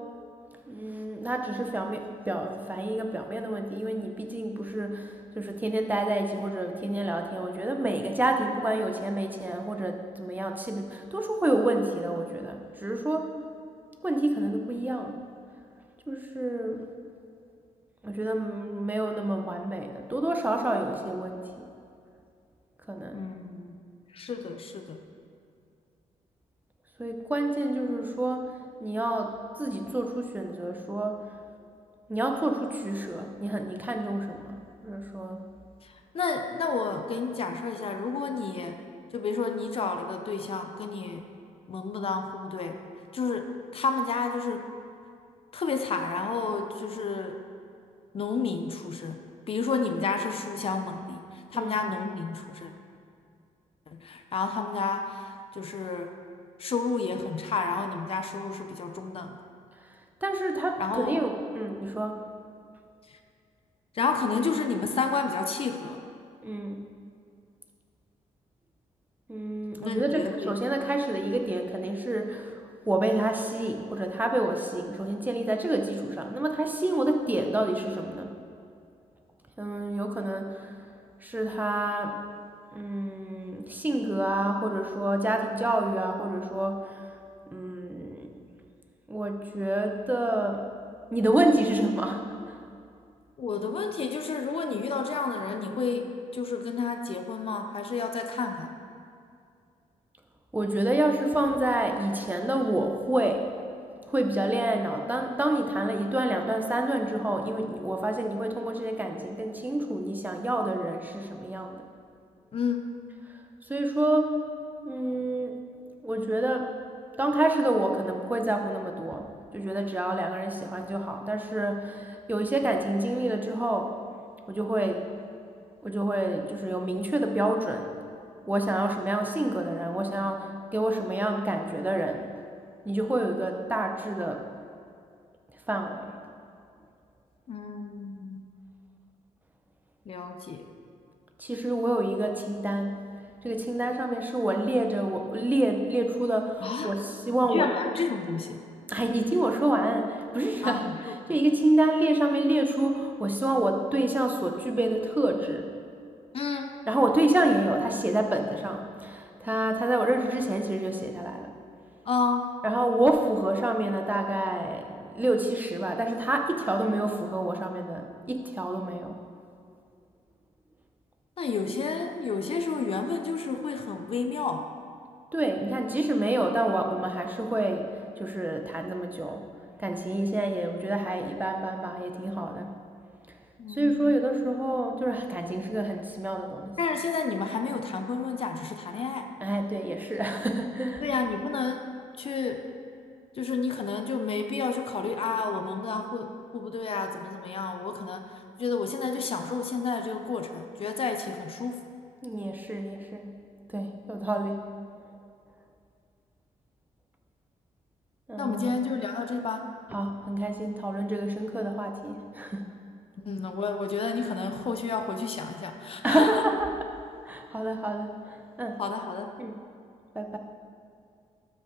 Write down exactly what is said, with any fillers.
嗯，它只是表面表反映一个表面的问题，因为你毕竟不是就是天天待在一起或者天天聊天。我觉得每个家庭不管有钱没钱或者怎么样，气氛都是会有问题的。我觉得只是说问题可能都不一样，就是我觉得没有那么完美的，多多少少有些问题，可能。嗯，是的，是的。所以关键就是说，你要自己做出选择，说你要做出取舍，你很你看重什么，或者说，那那我给你假设一下，如果你就比如说你找了个对象，跟你门不当户不对，就是他们家就是特别惨，然后就是农民出身，比如说你们家是书香门第，他们家农民出身，然后他们家就是收入也很差，然后你们家收入是比较中等，但是他肯定有，嗯，你说，然后可能就是你们三观比较契合，嗯，嗯，我觉得这首先的开始的一个点肯定是我被他吸引，或者他被我吸引，首先建立在这个基础上。那么他吸引我的点到底是什么呢？嗯，有可能是他。嗯，性格啊，或者说家庭教育啊，或者说，嗯，我觉得你的问题是什么？我的问题就是，如果你遇到这样的人，你会就是跟他结婚吗？还是要再看看？我觉得要是放在以前的我会，会比较恋爱脑。当当你谈了一段、两段、三段之后，因为我发现你会通过这些感情更清楚你想要的人是什么样的。嗯，所以说，嗯，我觉得刚开始的我可能不会在乎那么多，就觉得只要两个人喜欢就好。但是有一些感情经历了之后，我就会，我就会就是有明确的标准，我想要什么样性格的人，我想要给我什么样感觉的人，你就会有一个大致的范围。嗯，了解。其实我有一个清单，这个清单上面是我列着我列列出的，我希望我这种东西，哎，你听我说完，不是这样，就一个清单列上面列出我希望我对象所具备的特质，嗯，然后我对象也有，他写在本子上，他他在我认识之前其实就写下来了，嗯，然后我符合上面的大概六七十吧，但是他一条都没有符合我上面的，一条都没有。那有些有些时候缘分就是会很微妙。对，你看，即使没有，但我我们还是会就是谈这么久，感情现在也我觉得还一般般吧，也挺好的。所以说有的时候就是感情是个很奇妙的东西。但是现在你们还没有谈婚论嫁，只是谈恋爱。哎，对，也是。对呀、啊，你不能去，就是你可能就没必要去考虑啊，我们不当户户不对啊，怎么怎么样，我可能。觉得我现在就享受现在这个过程，觉得在一起很舒服。也是也是，对，有道理。那我们今天就聊到这吧。好，很开心讨论这个深刻的话题。嗯，我我觉得你可能后续要回去想一想。好的好的，嗯，好的好的，嗯，拜拜。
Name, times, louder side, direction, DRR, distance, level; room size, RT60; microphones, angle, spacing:
voice 1, 0.7-13.3 14.0-15.2 16.1-16.9 18.0-21.4 22.9-23.3 27.0-28.4 28.8-31.2 32.1-35.4 51.5-51.8 60.2-62.2 66.4-66.8 69.3-78.3 79.6-80.8 81.2-82.2 82.7-87.1 87.5-88.3 89.1-90.7 91.1-92.6 100.5-103.5 104.1-111.8 113.7-114.3 114.8-115.6 116.0-116.7 117.2-123.9 124.5-125.1 125.8-127.9 128.5-132.3 132.9-134.4 135.7-136.2 141.4-143.0 143.4-147.7 148.9-150.8 151.3-155.7 156.9-161.5 162.6-169.1 175.3-177.9 178.2-179.4 179.8-182.7 183.7-186.8 189.4-191.0 202.2-203.3 203.7-204.7 208.3-208.8 209.9-212.7 216.0-216.7 217.2-218.8 219.4-219.6 220.1-220.4, right 1 dB, 15° right, 3 dB, 0.7 m, -28 dB
voice 2, 23.1-23.7 24.1-25.0 35.8-38.8 39.1-41.3 41.7-42.8 43.1-44.7 45.5-47.4 48.1-52.7 53.9-56.2 56.6-59.4 60.8-61.2 63.1-63.2 63.9-66.0 69.8-70.5 93.4-98.7 112.5-112.9 137.5-138.5 140.1-140.7 146.6-146.9 147.4-148.6 150.6-151.3 156.3-156.8 162.1-162.6 171.4-174.7 183.6-184.1 186.8-189.3 191.0-191.9 192.2-192.7 193.4-201.8 208.4-209.7 213.3-216.5 218.8-219.3, left 4 dB, 45° left, 6 dB, 0.6 m, -31 dB
12.5 x 5.5 x 3.8 m, 2.4 s
cardioid pair, 100°, 13 cm